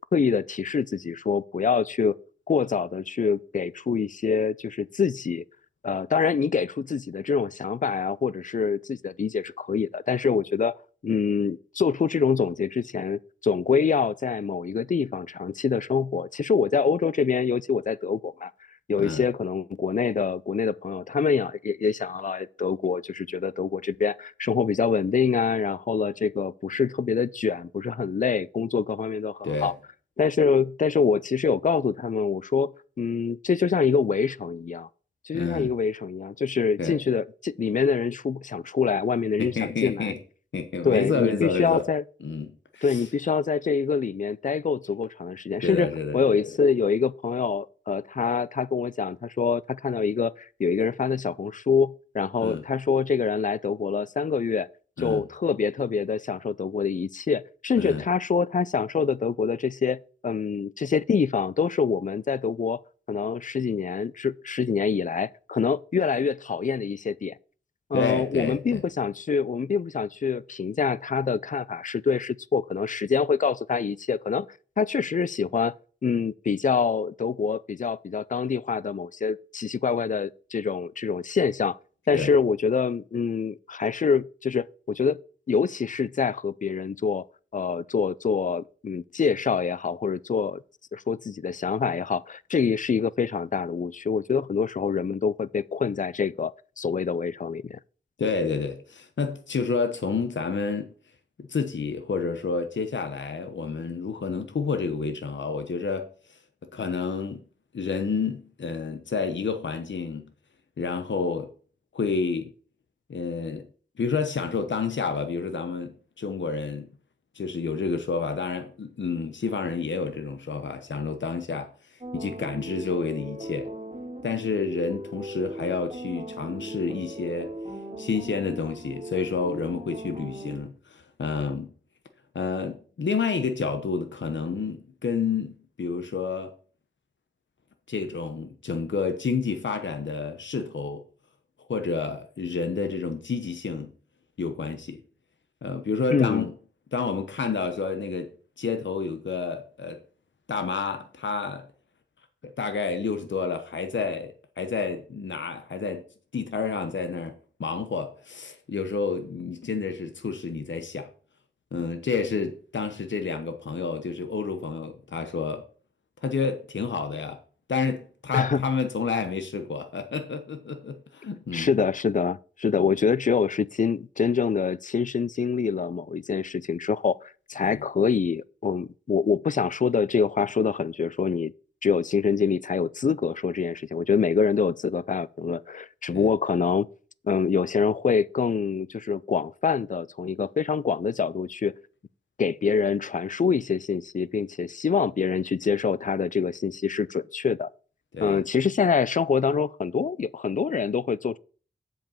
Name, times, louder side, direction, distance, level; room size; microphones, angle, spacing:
voice 1, 0.1-2.1 2.5-5.4 5.8-10.7 11.0-18.5 18.9-29.7 30.2-32.7 33.0-34.9 35.2-40.1 40.8-42.0 42.8-45.9 46.1-54.7 55.0-60.0 60.2-62.8 63.1-67.4 67.9-74.5 74.8-75.7 76.0-81.8 82.1-85.2 85.5-87.2 87.5-90.6 90.9-97.8 146.1-146.5 168.3-168.7 171.5-181.5 181.8-186.9 187.3-191.8 192.4-197.7 198.2-201.4, left 6 dB, 45° left, 0.4 m, -25 dB
voice 2, 35.3-35.7 36.8-37.0 39.4-40.2 40.5-41.8 42.2-42.5 42.7-43.0 45.6-46.2 52.4-52.6 55.0-55.2 57.8-58.0 67.9-68.8 82.1-82.3 98.2-100.9 101.4-106.1 106.6-107.4 107.7-110.2 110.8-111.5 111.9-112.5 113.1-113.7 114.0-116.9 117.3-121.7 122.1-123.7 124.2-127.5 128.0-131.7 132.3-136.5 137.9-141.0 141.7-143.9 144.4-145.0 145.6-146.5 146.9-148.3 148.6-150.0 150.5-151.7 152.4-156.0 156.3-161.1 161.7-165.6 166.2-167.4 167.7-171.7 177.6-177.8 186.1-186.3 198.1-198.4, left 5 dB, 80° left, 0.9 m, -29 dB
sound 1, 122.0-130.6, right 1 dB, 35° right, 2.1 m, -38 dB
7.6 x 5.3 x 7.1 m
wide cardioid pair, 75°, 19 cm